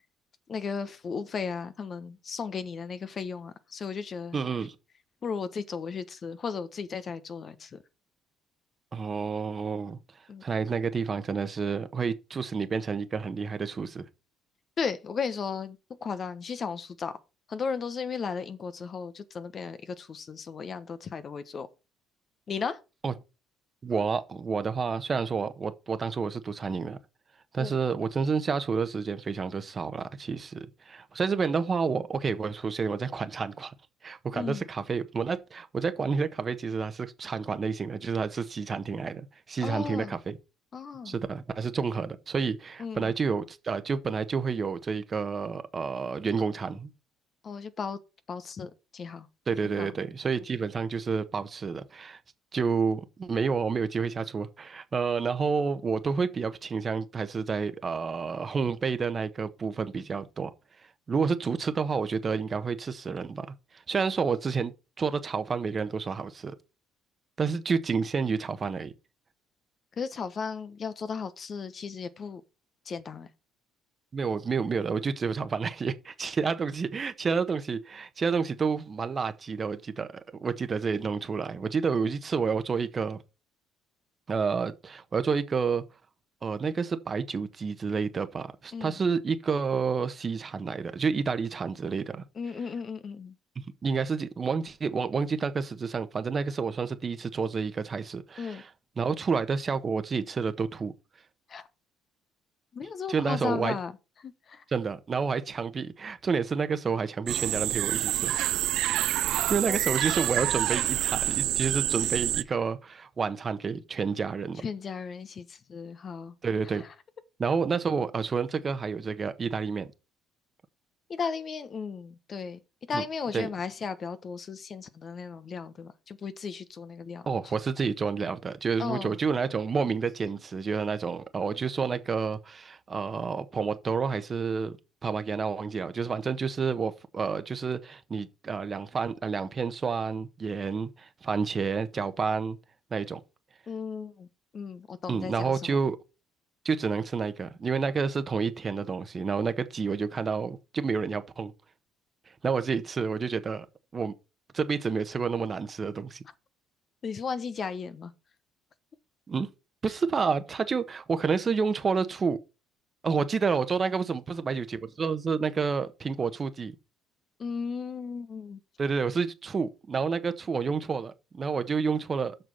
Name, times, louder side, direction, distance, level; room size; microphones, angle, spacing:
voice 1, 0.5-4.4 5.2-7.8 10.3-10.4 14.8-17.2 17.5-21.7 22.5-22.8 27.6-27.8 34.3-34.6 39.6-40.2 40.7-41.2 42.8-43.1 47.4-48.0 48.3-49.3 49.6-49.9 70.0-72.4 72.8-73.3 88.7-89.0 92.3-93.4 98.4-98.6 101.5-101.6 102.7-103.9 104.2-104.6 109.7-109.8 114.6-116.3 116.6-116.9 121.1-122.6 122.9-127.5 128.8-129.2 143.7-144.3 144.5-145.8 157.0-158.1 167.4-168.6, left 5 dB, 45° left, 1.2 m, -35 dB
voice 2, 4.3-4.7 8.9-10.0 10.4-14.1 23.0-23.1 23.8-27.0 27.5-33.7 34.0-40.3 41.0-46.9 49.5-52.2 52.5-60.5 61.1-63.5 63.9-66.6 67.4-68.9 74.1-83.2 84.3-85.8 86.4-92.2 93.5-98.7 99.0-100.9 103.1-103.7 104.7-108.3 109.5-114.6 116.4-116.8 117.4-119.9 122.9-123.1 123.3-123.5 127.3-134.8 135.0-142.6 142.9-143.2 145.1-146.0 146.6-151.5 152.4-153.7 153.9-154.1 154.5-156.2 159.3-159.5 159.8-162.4 163.0-166.7 168.8-172.4, right 5 dB, 40° right, 1.3 m, -29 dB
sound 1, 107.3-112.4, right 14 dB, 70° right, 0.4 m, -27 dB
7.9 x 6.1 x 5.6 m
supercardioid pair, 70°, 0 cm